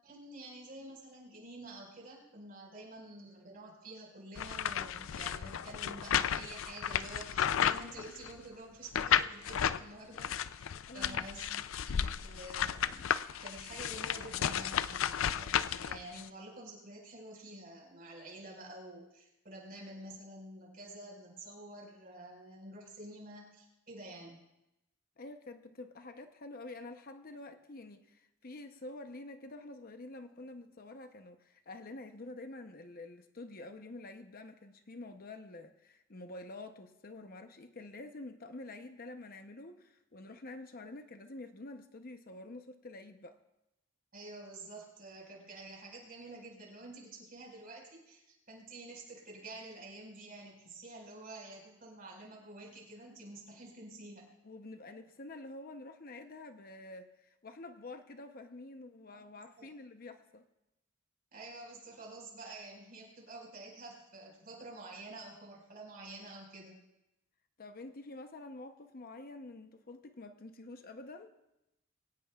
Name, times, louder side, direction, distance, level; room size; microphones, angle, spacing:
voice 1, 0.0-10.7 10.9-13.0 13.4-24.4 44.1-54.3 59.1-59.2 59.6-59.7 61.3-66.7, right 2 dB, 40° right, 5.1 m, -49 dB
FX Paper moving but not folding, 4.4-8.4 8.9-9.8 10.2-16.2, left 9 dB, 65° left, 0.4 m, -33 dB
voice 2, 10.9-11.3 25.2-43.4 54.4-60.5 67.6-71.3, left 2 dB, 45° left, 0.8 m, -48 dB
23.0 x 17.5 x 2.4 m
head